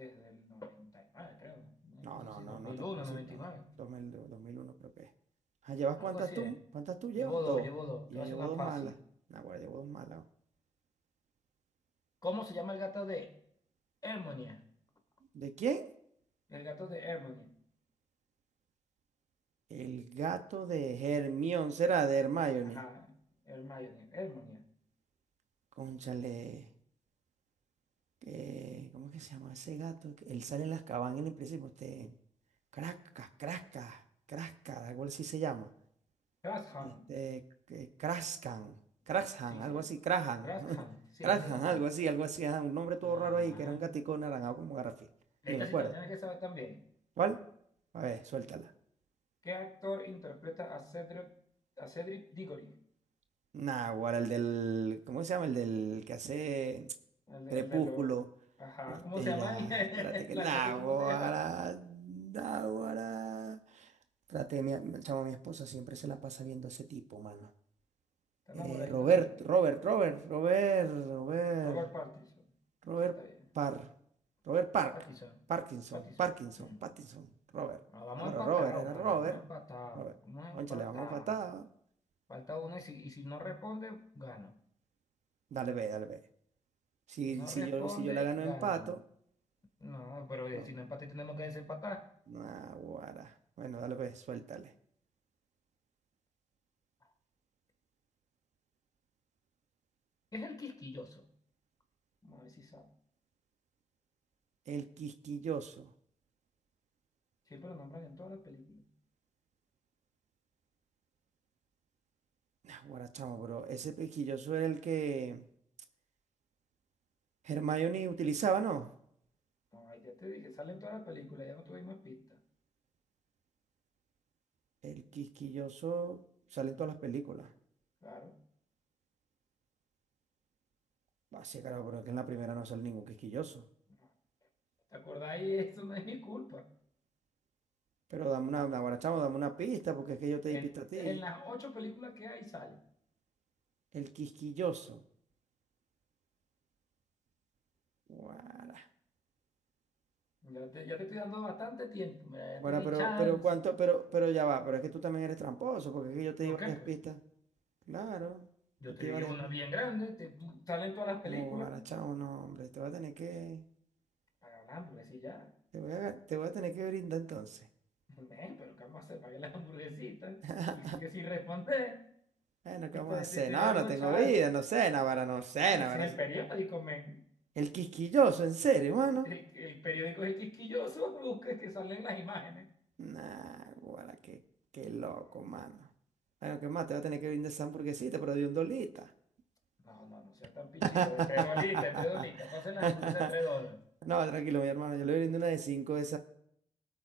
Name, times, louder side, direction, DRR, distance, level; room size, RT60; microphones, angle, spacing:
voice 1, 0.0-3.8 6.0-6.5 7.2-9.0 12.2-13.3 14.0-14.6 16.5-17.5 22.7-23.1 23.5-24.6 36.4-37.1 39.5-39.9 40.4-41.6 43.0-43.8 45.4-46.8 49.4-51.3 51.8-52.7 57.3-58.1 58.6-61.3 68.5-69.2 71.6-72.5 73.0-73.3 74.9-75.0 75.9-76.2 76.7-77.0 77.9-81.3 82.3-84.5 87.2-88.9 89.8-92.0 100.3-101.3 102.2-102.9 107.5-108.9 119.7-122.2 128.0-128.4 134.0-134.1 134.9-136.7 140.5-140.7 141.0-142.8 150.4-153.5 156.4-156.9 158.8-161.8 164.4-165.5 168.2-170.4 170.7-172.0 172.9-174.3 175.6-177.2 179.2-182.7 189.8-193.8, left 2 dB, 30° left, 6 dB, 1.9 m, -41 dB
voice 2, 2.0-3.4 3.8-5.1 5.6-7.6 8.1-8.9 9.3-10.2 15.3-15.9 19.7-22.8 25.8-26.7 28.2-32.1 32.7-34.0 34.3-35.7 36.8-37.4 37.7-38.8 39.1-40.8 41.2-45.1 45.5-45.9 47.2-47.4 47.9-48.7 53.5-56.9 57.5-58.3 58.9-59.7 60.0-63.9 64.3-67.5 68.5-71.8 72.8-73.2 73.5-73.9 74.4-74.9 75.5-77.3 77.5-77.8 78.2-79.4 79.9-80.1 80.5-81.7 85.5-86.2 87.1-89.0 90.5-90.7 92.3-94.7 104.7-105.9 112.6-115.4 117.4-118.9 124.8-126.2 126.5-127.5 131.3-133.6 138.1-141.2 143.9-145.0 148.1-148.9 152.6-157.2 157.9-158.5 159.0-159.3 161.2-163.6 165.7-167.7 170.4-171.0 172.6-176.1 177.6-179.3 183.0-184.4 184.7-185.9 186.4-189.1 190.8-192.2 192.8-193.3 194.0-196.2, right 6 dB, 85° right, 9 dB, 0.7 m, -35 dB
20.0 x 8.3 x 2.5 m, 0.67 s
cardioid pair, 70°, 12 cm